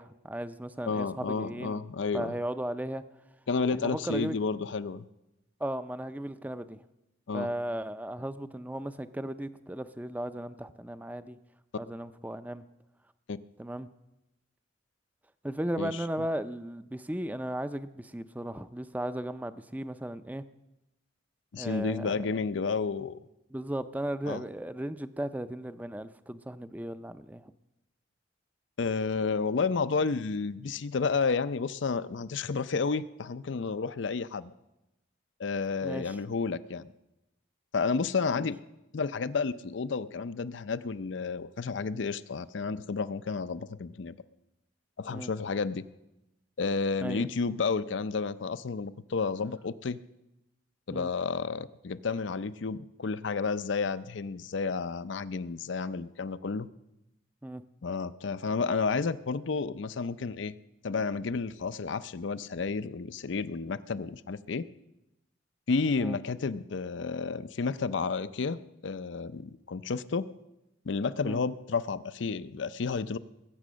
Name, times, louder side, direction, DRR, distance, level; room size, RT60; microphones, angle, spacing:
voice 1, 0.0-1.8 2.1-3.0 3.7-4.4 5.6-6.8 7.3-11.4 11.8-12.6 13.6-13.9 15.4-20.4 21.6-22.4 23.5-27.5 35.8-36.2 38.3-38.5 45.1-45.3 47.0-47.3 50.9-51.1 57.4-57.6 66.0-66.2 71.2-71.4, right 1 dB, 10° right, 12 dB, 0.5 m, -36 dB
voice 2, 0.9-2.3 3.5-5.1 7.3-7.5 13.3-13.4 15.8-16.0 21.5-23.3 24.3-24.4 28.8-34.5 35.4-36.9 37.7-38.6 38.9-44.2 45.0-45.8 46.6-50.0 50.9-56.7 57.8-60.5 60.8-64.7 65.7-70.3 70.9-73.2, left 4 dB, 75° left, 14 dB, 0.5 m, -31 dB
20.5 x 8.5 x 6.3 m, 0.93 s
head